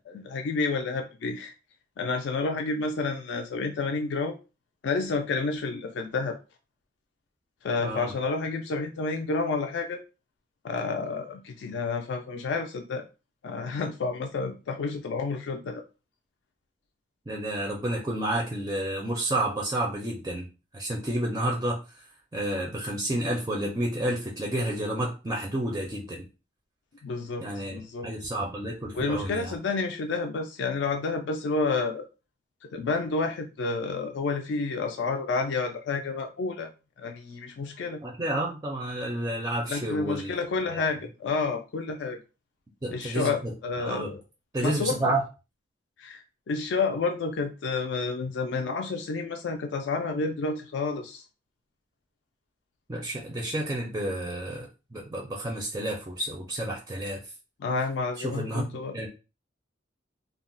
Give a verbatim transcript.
هجيب ايه ولا هب ايه؟ انا عشان اروح اجيب مثلا سبعين تمانين جرام، احنا لسه ما اتكلمناش في ال- في الذهب. ف- اه. فعشان اروح اجيب سبعين تمانين جرام ولا حاجه، آه كتير. آه ف- فمش عارف صدق. آه هدفع مثلا تحويشة العمر في الذهب. ده, ده ربنا يكون معاك، الأمور صعبة صعبة جدا عشان تجيب النهاردة بخمسين ألف ولا بمئة ألف تلاقيها جرامات محدودة جدا. بالظبط يعني بالظبط. حاجة صعبة، الله يكون في العون والمشكله يعني. صدقني مش في الذهب بس، يعني لو على الذهب بس اللي هو بند واحد آه، هو اللي فيه اسعار عاليه ولا حاجه مقبوله، يعني مش مشكله. هتلاقي اه طبعا ال- العفش لكن وال المشكله كل حاجه، اه كل حاجه. التجهيز الشقق بص- آه آه، التجهيز بس بصفة برضه عامة. الشقق برضه كانت آه، من زمان عشر سنين مثلا كانت اسعارها غير دلوقتي خالص. لا، الش- ده الشقة كانت ب ب خمس تلاف وب سبعة آلاف. اه يا عم على شوف زمان كنت النهارده بقى.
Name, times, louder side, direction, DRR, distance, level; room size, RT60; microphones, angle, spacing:
voice 1, 0.1-1.5 2.0-4.4 4.8-6.4 7.6-10.0 10.6-13.0 13.4-15.8 27.0-27.5 27.7-28.1 28.9-32.1 32.7-36.7 37.0-38.0 39.7-42.2 42.9-44.2 44.6-45.1 46.0-51.2 57.6-59.0, left 4 dB, 70° left, 4 dB, 0.3 m, -30 dB
voice 2, 7.8-8.1 17.3-20.5 20.7-21.8 22.3-26.3 27.4-29.5 38.0-40.4 40.7-40.8 42.8-43.3 43.8-44.1 44.5-45.2 52.9-57.2 58.2-58.7 58.9-59.1, right 1 dB, 15° right, -1 dB, 0.4 m, -30 dB
2.3 x 2.1 x 3.7 m, 0.31 s
head